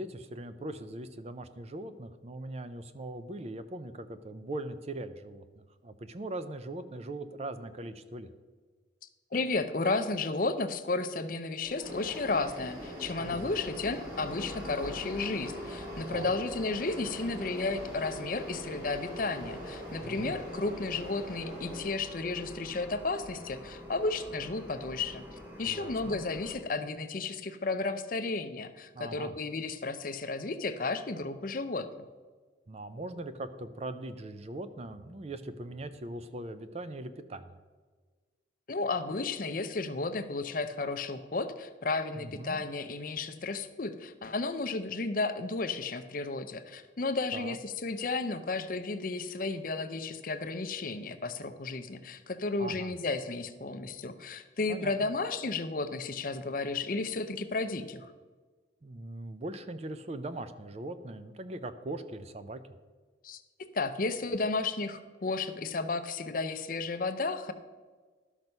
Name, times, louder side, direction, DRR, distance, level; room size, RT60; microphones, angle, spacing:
voice 1, 0.0-8.3 13.2-13.5 16.1-16.3 20.0-20.4 25.7-26.2 28.9-29.3 32.7-37.5 42.1-42.6 47.3-47.6 52.6-52.9 54.7-55.1 58.8-62.6, right 2 dB, 35° right, 11 dB, 0.5 m, -40 dB
voice 2, 9.3-25.2 25.6-31.9 38.7-58.1 63.2-67.5, left 3 dB, 45° left, 10 dB, 0.6 m, -33 dB
sound 1, 11.6-26.6, left 1 dB, 10° right, 1.2 m, -45 dB
sound 2, 11.8-21.8, right 1 dB, 55° right, 3.2 m, -44 dB
12.0 x 6.1 x 5.4 m, 1.4 s
head